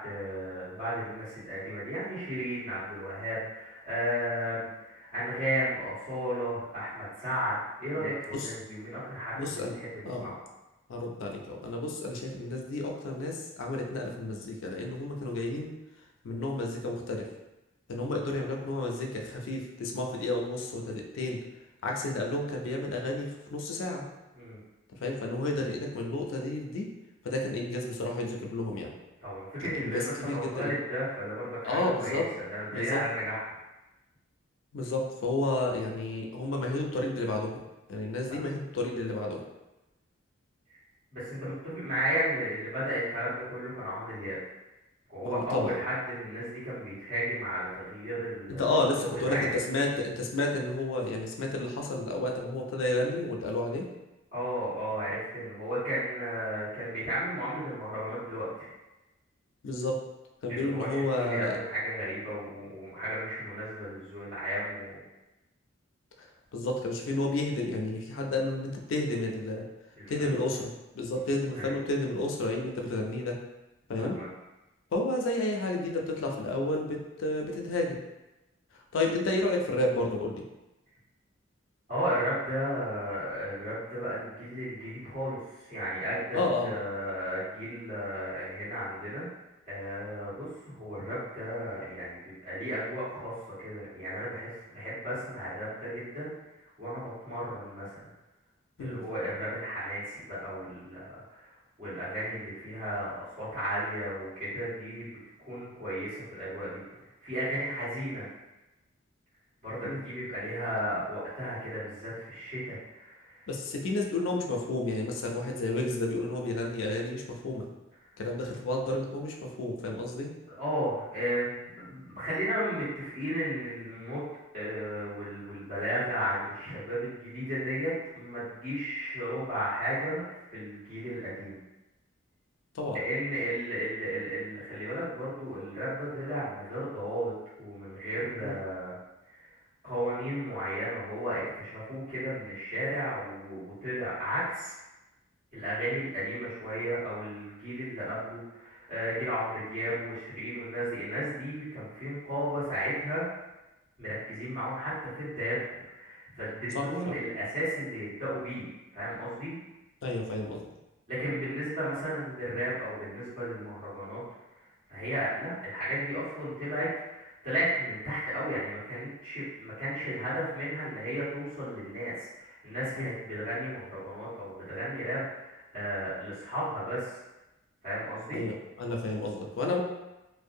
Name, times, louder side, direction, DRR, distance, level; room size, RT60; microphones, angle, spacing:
voice 1, 0.0-9.4 9.7-10.4 24.3-24.6 29.2-33.4 38.3-38.4 41.1-44.4 45.1-49.5 54.3-58.7 60.5-65.0 69.9-70.3 71.5-71.7 74.0-74.3 81.9-89.3 89.7-96.3 96.8-98.0 98.8-101.5 101.8-105.1 105.5-106.8 107.2-108.3 109.6-113.4 120.5-124.2 124.5-131.6 132.9-137.3 137.6-139.0 139.3-139.4 139.8-144.7 145.5-153.2 154.0-155.6 155.9-158.6 158.9-159.6 161.1-164.2 164.9-177.2 177.8-178.4, equal, 45° right, -13 dB, 1.5 m, -34 dB
voice 2, 8.0-8.5 9.3-9.7 10.0-10.3 10.9-15.7 16.2-17.3 17.9-21.4 21.8-24.0 25.0-26.9 27.2-28.9 29.6-30.7 31.6-32.3 32.7-33.0 34.7-37.6 37.9-39.4 45.3-45.8 48.6-53.9 59.6-60.0 60.4-61.6 66.5-69.6 70.1-73.4 73.9-74.2 74.9-78.0 78.9-80.4 86.3-86.7 98.8-99.0 109.8-110.0 113.5-117.7 118.2-120.3 132.7-133.0 138.4-138.6 156.7-157.1 160.0-160.7 173.0-173.1 178.3-179.8, left 2 dB, 75° left, 1 dB, 0.4 m, -31 dB
2.5 x 2.0 x 2.6 m, 1.0 s
head